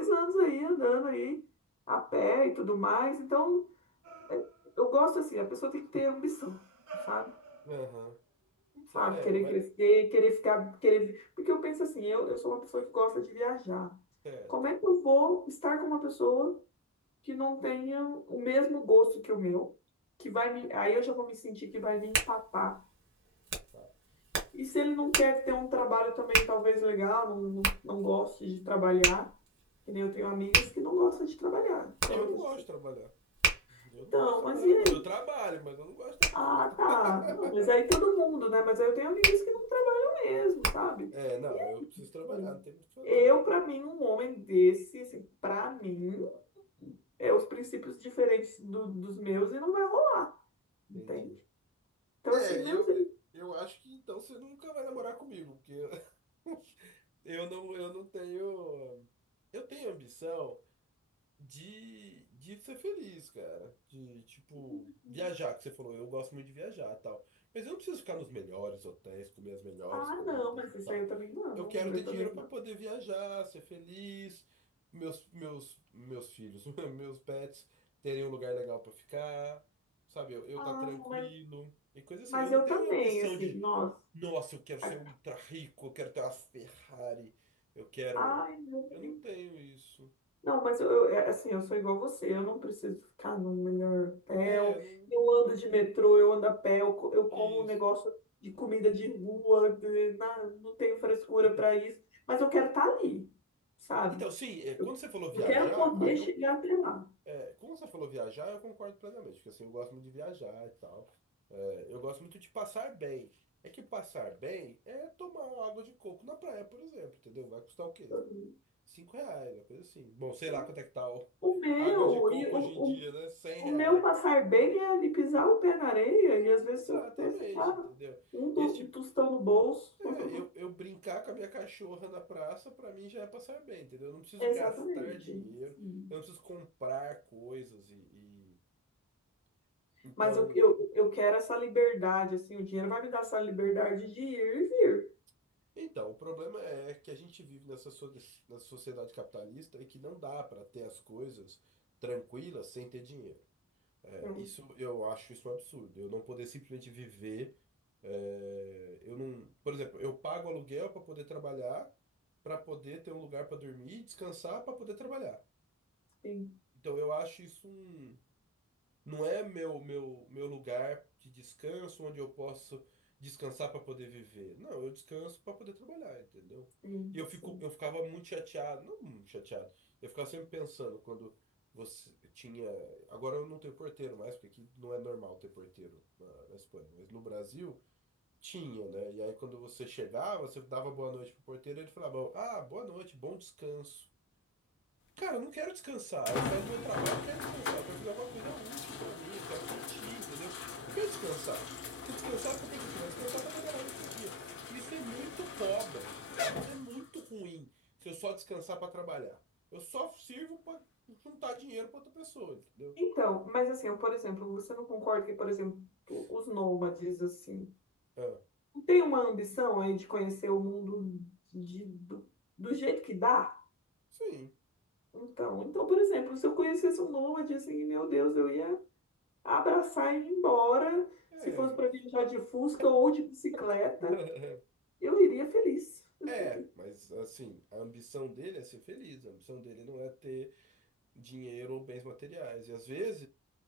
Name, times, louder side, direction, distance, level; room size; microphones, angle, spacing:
voice 1, 0.0-1.4 1.9-3.7 4.3-4.5 4.8-6.7 7.1-7.3 8.9-14.0 14.5-16.6 17.3-19.7 20.2-22.8 24.5-29.3 29.9-32.4 33.7-33.8 34.1-35.0 36.3-41.1 41.5-41.7 42.3-42.6 43.0-46.4 46.8-50.4 50.9-51.3 52.2-53.0 64.5-65.2 69.9-72.4 80.6-81.3 82.3-84.0 84.8-85.0 88.2-89.2 90.4-94.8 95.1-98.1 98.4-102.0 102.3-103.3 103.9-104.2 104.8-104.9 105.3-107.1 118.1-118.5 121.4-123.0 123.6-127.9 128.3-130.4 134.4-135.5 135.8-136.1 140.2-145.1 154.2-154.5 166.2-166.6 176.8-177.2 213.0-217.7 218.8-222.3 222.6-223.6 225.1-228.8 229.4-231.1 231.5-234.2 235.0-235.9 236.2-236.6, left 1 dB, 25° left, 0.8 m, -30 dB
sound 1, 4.0-4.9 6.3-8.2 9.7-9.8, right 3 dB, 85° right, 0.6 m, -48 dB
voice 2, 7.7-8.2 8.7-9.5 14.2-14.5 23.7-23.9 25.0-25.1 32.1-33.1 33.8-37.7 39.2-39.3 41.1-43.4 50.9-51.4 52.3-53.0 53.3-56.1 56.5-59.1 59.5-60.6 61.4-67.2 67.5-71.1 71.6-74.4 74.9-77.6 78.0-79.6 80.1-83.5 84.1-87.3 87.8-88.4 88.9-90.1 94.4-95.1 97.3-97.7 101.4-101.5 104.1-106.3 107.3-111.1 111.5-113.3 113.6-118.1 118.9-121.3 121.8-124.0 126.4-128.2 128.6-128.9 130.0-135.8 136.1-138.6 140.0-140.6 145.8-151.6 152.0-153.4 154.0-157.5 158.0-161.9 162.4-165.4 166.8-168.2 169.1-172.8 173.2-176.6 177.1-179.7 180.0-181.3 181.7-187.8 188.4-194.0 195.2-200.6 200.9-201.7 202.1-206.1 206.4-207.7 208.0-209.4 209.7-213.0 216.1-216.3 218.2-218.4 224.2-224.5 231.3-231.8 234.0-234.6 236.3-240.7 241.2-243.3, right 3 dB, 35° right, 0.5 m, -42 dB
Hands, 21.7-41.0, right 4 dB, 60° right, 0.9 m, -35 dB
sound 2, 195.2-195.3 196.3-207.3 208.0-208.1 211.6-211.7, left 5 dB, 55° left, 0.4 m, -41 dB
2.7 x 2.4 x 2.2 m
head